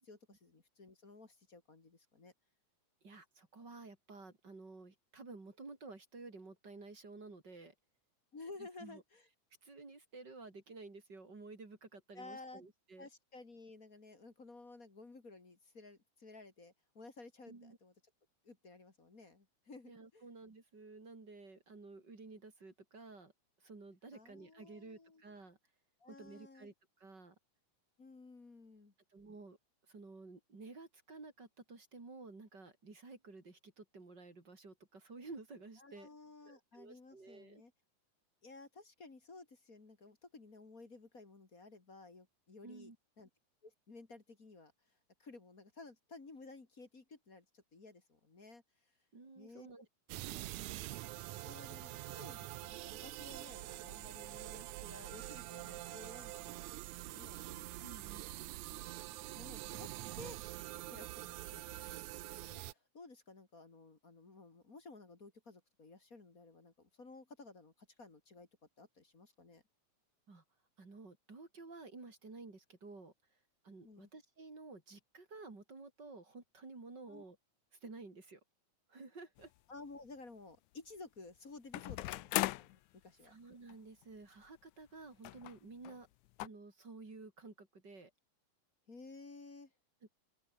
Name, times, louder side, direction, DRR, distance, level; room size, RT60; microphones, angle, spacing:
voice 1, 0.0-2.3 8.3-9.3 12.1-12.6 13.0-17.9 18.4-20.2 24.1-25.2 26.0-26.7 28.0-28.9 35.8-37.7 38.4-42.9 43.2-43.3 43.6-48.9 49.4-49.7 51.4-57.6 58.0-58.1 59.4-59.9 60.2-60.4 60.9-68.5 68.8-69.6 73.8-74.1 77.1-77.3 79.7-83.3 88.9-89.7, left 3 dB, 30° left, 2.7 m, -55 dB
voice 2, 3.0-7.7 8.6-9.0 9.6-13.1 17.5-17.8 19.8-23.3 23.6-25.6 26.1-27.4 29.1-29.6 29.9-36.1 36.4-37.6 42.6-43.0 49.1-49.9 50.3-50.5 57.8-58.2 70.3-70.4 70.8-73.1 73.6-77.4 77.8-78.4 78.9-79.5 83.2-86.1 86.4-88.1, right 3 dB, 35° right, 4.6 m, -53 dB
sound 1, 50.1-62.7, right 17 dB, 80° right, 2.0 m, -45 dB
sound 2, 79.4-79.5 81.7-82.8 83.7-83.8 84.0-84.1 85.2-85.6 85.9-86.0 86.4-86.5, left 18 dB, 85° left, 2.2 m, -37 dB
open air
omnidirectional pair, 3.4 m